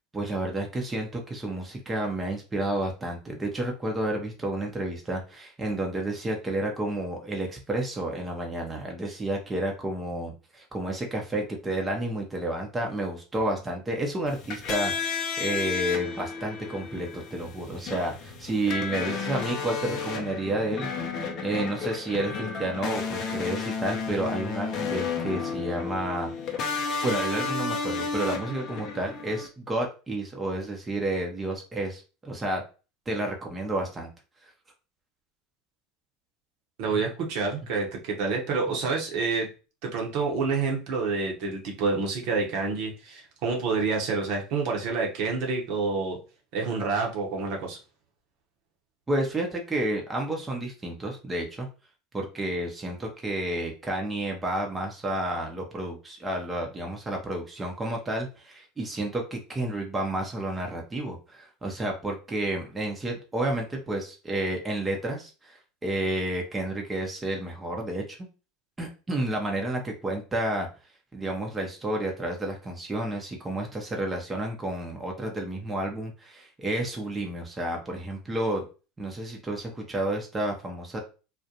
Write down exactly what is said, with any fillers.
Pues la verdad es que siento que su música me ha inspirado bastante. De hecho, recuerdo haber visto una entrevista en donde él decía que él era como el expreso en la mañana. Él decía que era como, como ese café que te da el ánimo y te levanta. Me gustó bastante. Es un artista eh, bastante completo, te lo juro. O sea, si me dices a mí cuál te recomendaría de él, eh, no sé si eres cristiano o pues crees y tal, pero hay un álbum de él que se llama bueno, el álbum no me acuerdo, pero la música como tal es God Is, o es decir, eh, Dios es. O sea, te la recomiendo bastante. La voy a escuchar, qué, qué tal es, pero, o sabes, eh, de pronto un ejemplo de, del tipo de música de Kanji, ¿cómo podría ser? O sea, ¿es como parecida a la de Kendrick o es un rap o cómo es la cosa? Pues fíjate que ambos son distintos, de hecho, porque siento que Kanye va más a lo produc- a la, digamos, a la producción como tal, y siento que Kendrick va más a lo narrativo. O sea, porque en cier- obviamente, pues eh, en letras, eh, Kendrick es el mejor, de hecho. La manera en la que cuenta, digamos, la historia a través de las canciones y cómo éstas se relacionan con otras del mismo álbum es sublime. O sea, por ejemplo, no sé si tú has escuchado esta famosa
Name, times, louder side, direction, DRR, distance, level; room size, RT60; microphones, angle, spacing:
voice 1, 0.1-20.9 21.4-26.3 27.0-32.6 33.1-34.1 36.9-37.0 49.1-51.7 52.1-68.2 68.8-70.7 71.1-78.7 79.0-81.0, right 1 dB, 15° right, 1 dB, 0.6 m, -31 dB
sound 1, 14.3-29.5, left 5 dB, 45° left, 0.6 m, -32 dB
voice 2, 36.8-39.5 39.8-46.2 46.5-47.8, right 4 dB, 60° right, 0 dB, 0.7 m, -28 dB
2.4 x 2.1 x 2.7 m, 0.34 s
hypercardioid pair, 80°, 0 cm